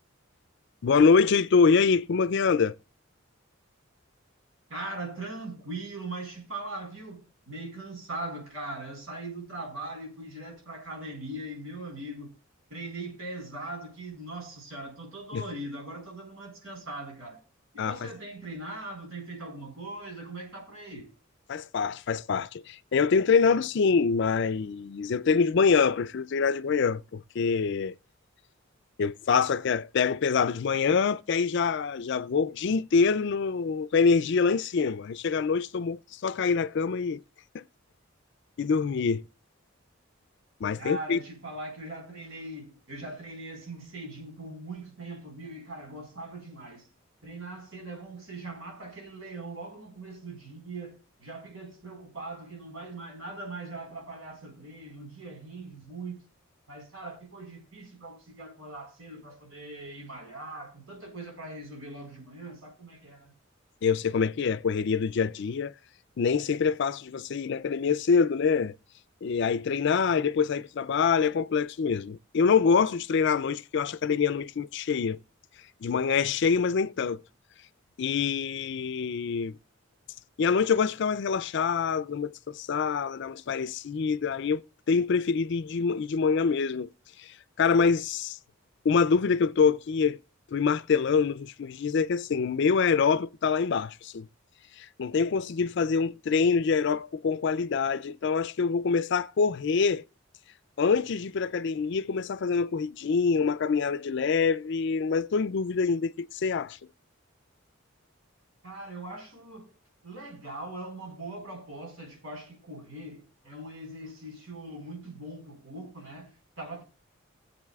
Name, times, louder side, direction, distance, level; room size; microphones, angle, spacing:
voice 1, 0.8-2.8 15.3-15.4 17.8-18.1 21.5-28.0 29.0-37.2 37.5-37.6 38.6-39.3 40.6-41.2 63.8-65.7 66.2-68.7 69.2-75.2 75.8-77.2 78.0-79.6 80.4-86.9 87.2-88.4 88.8-90.2 90.5-94.3 94.8-100.0 100.8-106.8, left 5 dB, 55° left, 0.4 m, -25 dB
voice 2, 4.7-12.4 12.7-17.4 17.7-21.1 40.8-46.9 47.2-56.2 56.7-63.3 108.6-109.7 110.0-116.8, right 2 dB, 85° right, 4.4 m, -40 dB
18.5 x 8.0 x 2.3 m
head